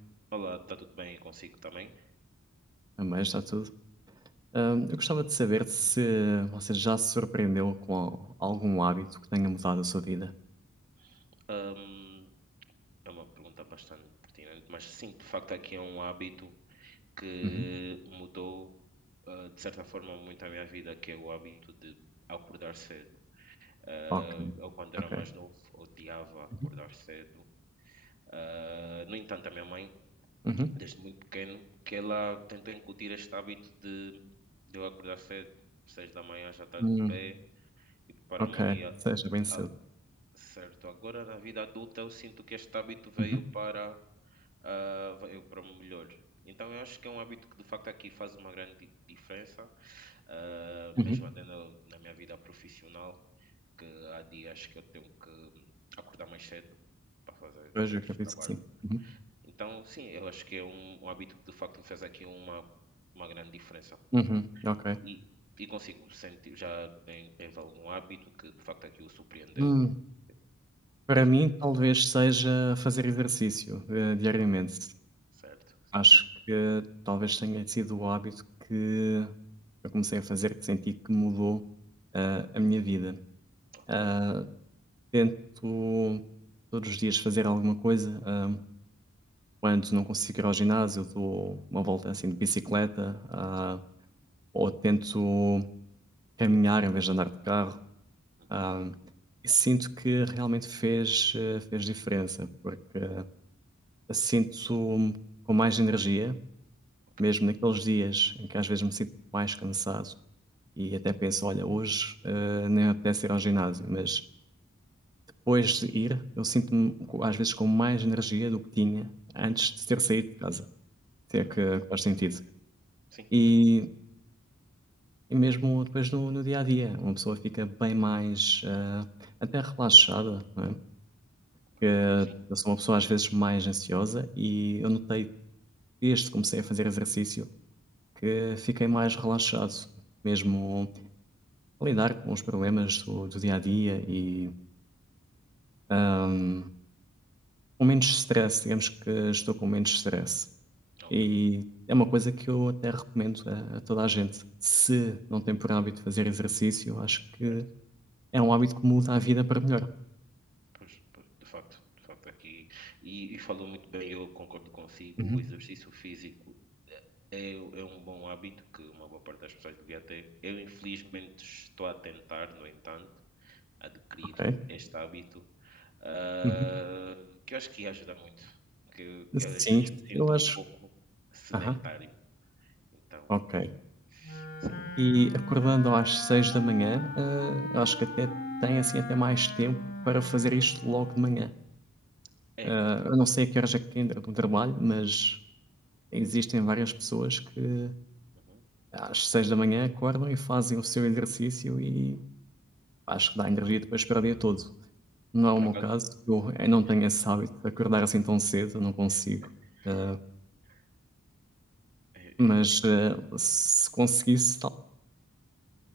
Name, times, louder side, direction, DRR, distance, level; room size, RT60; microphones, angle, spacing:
voice 1, 0.3-2.0 11.0-11.2 11.5-12.3 13.1-18.7 19.2-22.0 22.3-23.1 23.4-27.4 27.9-29.9 30.8-34.3 34.7-35.6 35.9-37.4 37.8-37.9 38.3-38.9 39.5-39.6 40.3-44.0 44.3-46.2 46.5-53.2 53.4-53.5 53.8-54.7 54.9-55.7 56.1-56.7 57.3-58.0 58.4-58.5 59.0-59.2 59.4-62.7 63.2-64.0 65.0-65.2 65.6-69.8 74.5-74.6 75.3-76.1 83.7-84.1 93.6-93.8 98.4-98.6 107.2-107.4 121.5-121.6 123.1-123.3 132.2-132.4 151.0-151.1 157.5-157.6 160.7-166.3 166.9-167.0 167.3-173.1 173.4-174.3 174.7-178.6 178.9-180.9 181.3-182.1 182.6-183.4 184.1-184.7 192.6-192.8 198.5-198.6 205.6-205.8 206.9-207.0 209.1-209.2 209.8-210.1 210.7-210.8 212.1-212.3, right 3 dB, 45° right, 6 dB, 1.8 m, -43 dB
voice 2, 3.0-3.7 4.5-10.3 17.4-17.6 24.1-24.5 30.4-30.7 36.8-37.2 38.4-38.8 39.0-39.7 51.0-51.2 57.7-58.6 58.8-59.0 64.1-65.0 69.6-69.9 71.1-74.8 75.9-78.3 78.7-79.3 79.9-81.6 82.1-83.2 83.9-84.5 85.1-85.3 85.6-86.2 86.7-88.6 89.6-93.8 94.5-95.7 96.4-97.8 98.5-98.9 99.4-103.2 104.1-105.1 105.5-106.4 107.2-109.1 109.3-110.1 110.8-114.2 115.5-120.6 121.3-122.4 123.3-123.9 125.3-130.8 131.8-135.3 136.0-137.5 138.2-139.8 140.2-140.9 141.8-144.5 145.9-146.7 147.8-150.4 151.1-157.7 158.3-159.9 165.2-165.4 174.4-174.6 176.4-176.5 179.3-179.9 180.1-180.6 181.5-181.8 183.3-183.7 185.0-188.3 188.6-189.8 190.1-191.5 192.6-195.4 196.1-197.9 198.9-202.2 203.1-204.7 205.3-206.0 206.3-209.4 209.8-210.2 212.4-214.7, right 2 dB, 20° right, 11 dB, 0.9 m, -27 dB
Wind instrument woodwind instrument, 184.2-191.6, left 2 dB, 45° left, 4.0 m, -38 dB
21.5 x 18.0 x 7.0 m, 0.80 s
head